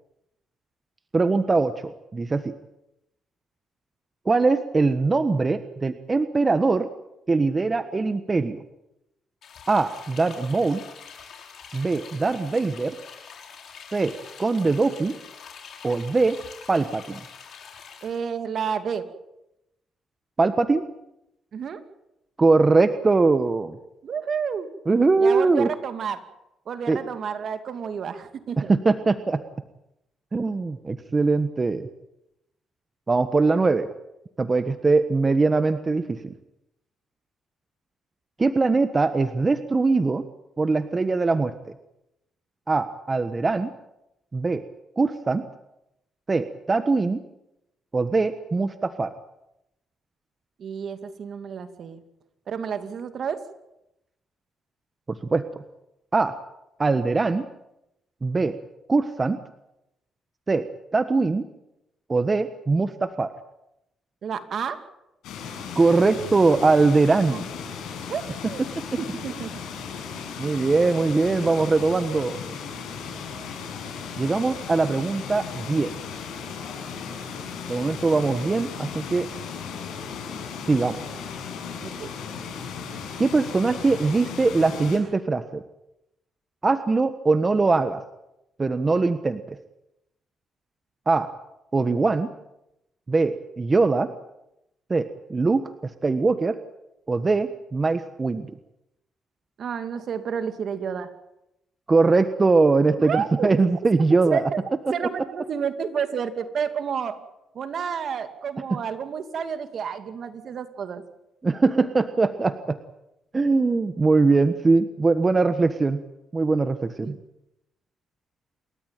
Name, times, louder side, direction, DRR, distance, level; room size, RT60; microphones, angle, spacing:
voice 1, 1.1-2.5 4.2-6.9 7.3-8.6 9.7-10.8 11.7-13.0 13.9-14.1 14.4-15.1 15.8-16.4 16.7-17.2 20.4-20.8 22.4-23.8 24.9-25.7 26.9-27.0 28.6-29.4 30.3-31.9 33.1-33.9 34.4-36.3 38.4-40.2 40.6-41.5 42.7-43.7 44.3-44.6 45.0-45.4 46.3-47.2 47.9-49.1 55.1-55.4 56.1-56.3 56.8-57.4 58.2-58.6 58.9-59.4 60.5-60.6 60.9-61.4 62.1-63.3 65.8-67.4 70.4-72.4 74.2-75.9 77.7-79.3 80.7-81.0 83.2-85.6 86.6-88.0 88.6-89.6 91.1-91.3 91.7-92.3 93.1-94.1 94.9-95.7 96.0-96.6 97.1-98.5 101.9-104.5 111.4-112.8 113.3-116.0 116.3-117.2, right 3 dB, 30° right, 11 dB, 1.3 m, -21 dB
sound 1, 9.4-18.2, left 6 dB, 65° left, 5.8 m, -45 dB
voice 2, 18.0-19.0 21.5-21.8 24.0-24.7 25.2-26.2 26.7-28.7 50.6-52.0 52.5-53.4 64.2-64.8 68.1-68.7 69.0-69.5 81.8-82.1 99.6-101.1 103.0-103.5 104.3-104.6 104.9-107.1 107.5-111.0 117.0-117.2, right 7 dB, 60° right, 9 dB, 2.5 m, -30 dB
sound 2, 65.2-85.0, left 6 dB, 90° left, 7.3 m, -36 dB
29.0 x 13.5 x 9.2 m, 0.87 s
cardioid pair, 80°, 0 cm